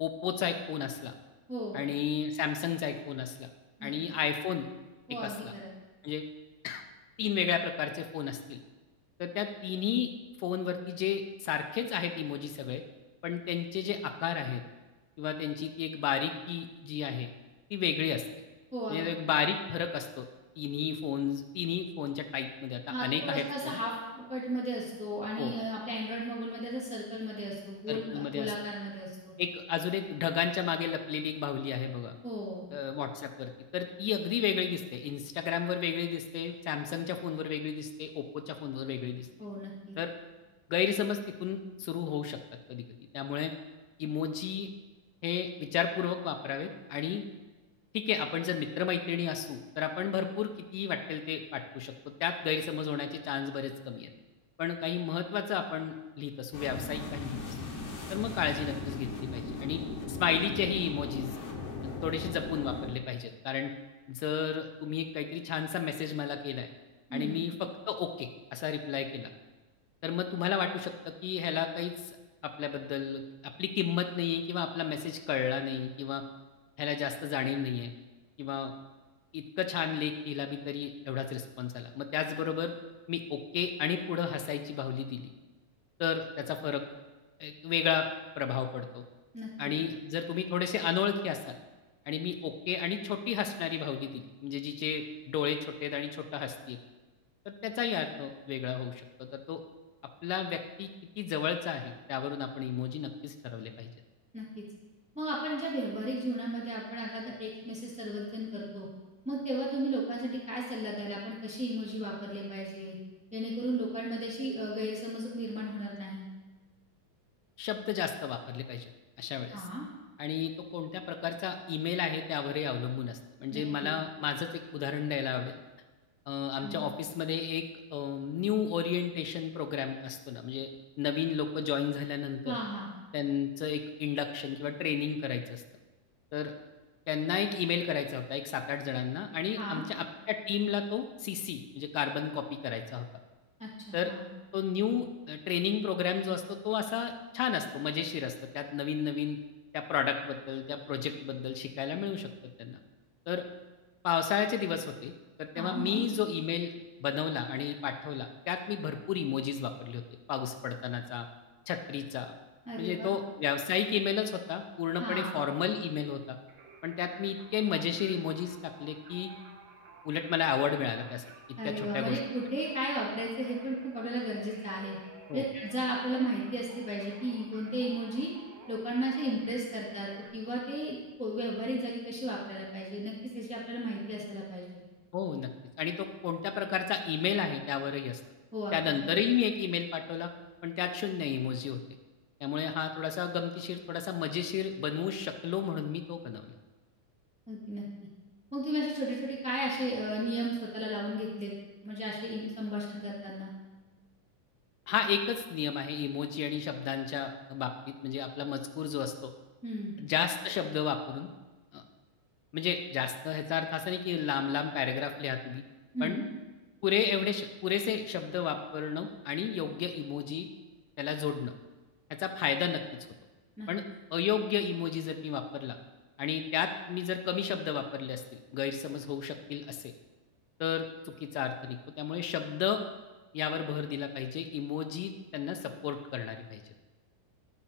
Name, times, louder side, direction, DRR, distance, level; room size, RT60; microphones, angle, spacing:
voice 1, 0.0-1.1 1.7-3.5 3.8-4.7 5.2-5.5 6.0-6.2 6.6-6.8 7.2-8.6 9.2-10.1 10.4-12.8 13.2-14.6 15.2-17.3 17.7-18.3 18.9-20.3 20.6-23.8 25.4-25.5 27.9-28.5 29.4-32.1 32.7-39.3 40.0-40.1 40.7-42.4 42.7-42.8 43.1-43.5 44.0-44.7 45.2-47.2 47.9-51.9 52.2-54.1 54.6-57.6 58.1-59.8 60.1-61.4 61.8-63.7 64.1-66.7 67.1-69.3 70.0-71.9 72.4-73.2 73.6-76.2 76.8-77.9 78.4-78.7 79.3-82.7 83.1-85.3 86.0-86.8 87.4-88.1 88.4-89.0 89.6-91.6 92.1-96.8 97.5-99.6 100.2-100.9 101.2-103.9 117.6-118.9 119.2-119.7 120.2-125.6 126.3-127.6 127.9-130.7 131.0-132.5 133.1-135.6 136.3-136.5 137.1-143.1 143.9-144.1 144.5-149.4 149.7-152.3 152.6-152.8 153.3-153.4 154.0-155.1 155.4-156.7 157.0-160.0 160.3-161.3 161.7-162.3 162.8-166.4 166.8-169.3 170.1-171.2 171.7-172.2 175.3-175.5 185.1-185.5 185.8-188.2 188.7-190.3 190.6-191.8 192.4-196.5 204.9-209.3 210.0-211.3 211.7-211.8 212.5-215.6 216.0-216.2 216.8-220.5 221.0-221.5 222.1-222.8 223.7-223.8 224.1-225.8 226.2-229.9 230.6-232.8 233.3-236.6, left 9 dB, 90° left, 6 dB, 2.2 m, -33 dB
voice 2, 1.5-1.8 3.8-3.9 5.1-5.7 18.7-19.0 22.9-29.3 32.2-32.7 39.4-40.0 67.1-67.4 89.3-89.5 104.3-104.6 105.1-108.9 109.2-113.0 113.3-116.2 119.5-119.8 123.5-123.9 126.6-126.9 132.4-132.9 139.6-139.8 143.6-144.2 155.5-156.0 162.6-163.1 165.0-165.4 171.6-175.0 175.3-178.3 178.7-184.7 188.5-189.2 197.5-197.8 198.5-201.5 201.8-203.5 209.6-209.9 215.9-216.2 223.6-223.7, equal, 5° right, -5 dB, 0.5 m, -35 dB
sound 1, 56.5-62.9, left 3 dB, 65° left, 1.8 m, -38 dB
Singing, 166.5-180.3, right 3 dB, 65° right, 2.1 m, -53 dB
12.0 x 5.7 x 4.2 m, 1.2 s
omnidirectional pair, 3.7 m